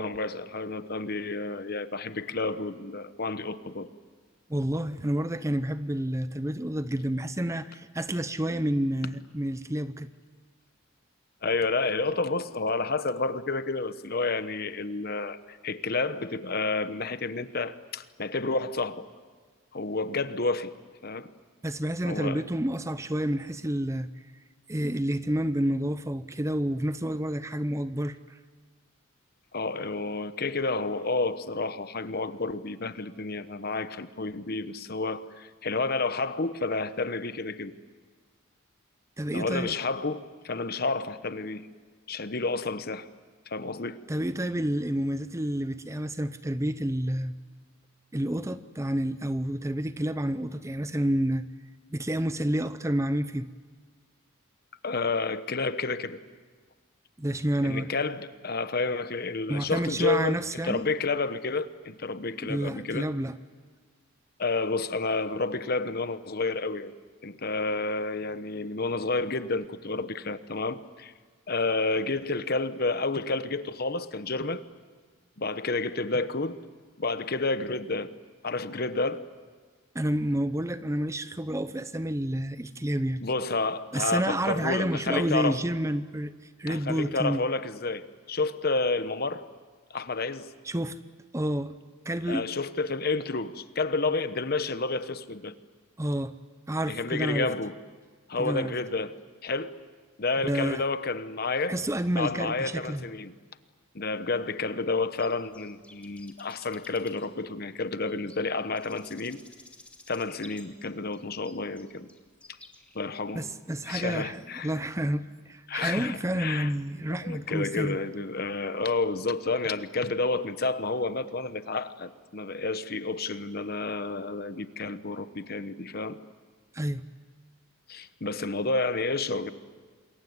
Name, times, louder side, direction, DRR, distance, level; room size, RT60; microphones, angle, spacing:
voice 1, 0.0-3.9 11.4-19.0 19.7-20.7 21.0-21.3 22.0-22.4 29.5-37.7 39.3-41.6 42.1-43.1 43.5-44.0 54.8-56.2 57.6-63.1 64.4-66.9 67.2-71.1 71.5-74.6 75.4-76.6 77.0-78.1 78.4-79.2 83.2-85.6 86.7-89.4 89.9-90.5 92.3-95.5 96.9-97.7 98.3-99.1 99.4-99.8 100.2-101.7 102.2-103.3 103.9-109.4 110.1-112.1 112.9-113.4 113.9-114.7 115.7-116.7 117.2-126.2 127.9-129.5, left 3 dB, 50° left, 13 dB, 1.1 m, -30 dB
voice 2, 4.5-10.1 21.6-24.1 24.7-28.4 39.2-39.7 44.1-47.4 48.1-51.5 51.9-53.5 57.2-57.9 59.5-60.8 62.4-63.3 79.9-83.2 83.9-86.3 86.6-87.4 90.6-91.0 91.3-91.7 92.0-92.4 96.0-96.3 96.7-97.5 98.4-98.7 100.4-100.8 101.7-103.1 113.3-118.0 126.7-127.0, right 1 dB, 15° right, 13 dB, 0.7 m, -29 dB
sound 1, 105.2-113.0, left 2 dB, 5° left, 2.6 m, -53 dB
27.5 x 22.5 x 9.6 m, 1.5 s
head